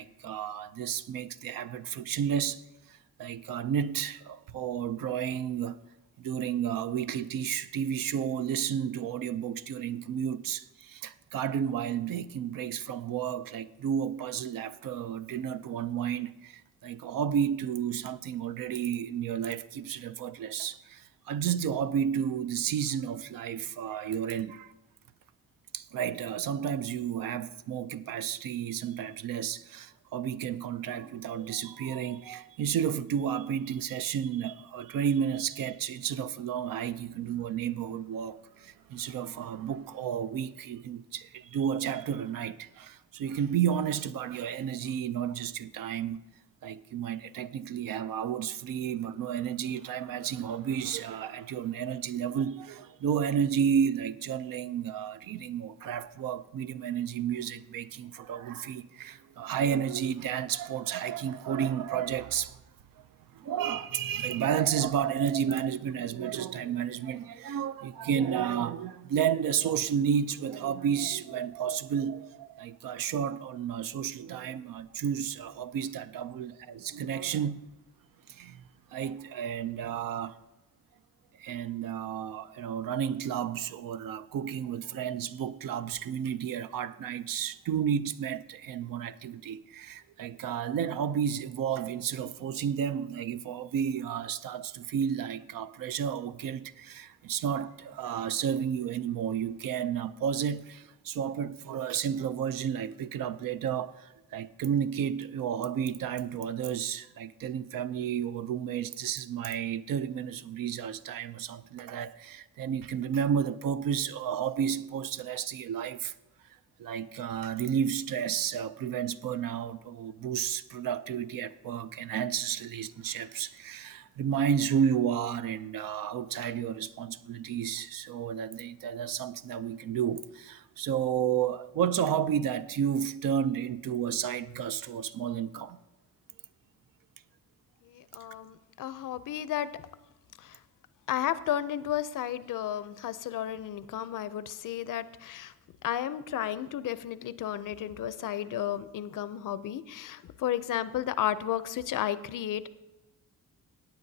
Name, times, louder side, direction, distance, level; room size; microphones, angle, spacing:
voice 1, 0.0-2.6 2.9-5.8 6.2-24.7 25.7-46.2 46.6-62.6 63.3-77.7 78.3-78.6 78.9-80.4 81.4-116.1 116.8-135.8, right 8 dB, 85° right, 0.5 m, -32 dB
voice 2, 137.8-139.9 140.4-140.6 141.1-145.5 145.8-152.7, left 11 dB, 70° left, 0.5 m, -33 dB
17.0 x 8.8 x 2.7 m
cardioid pair, 95°, 33 cm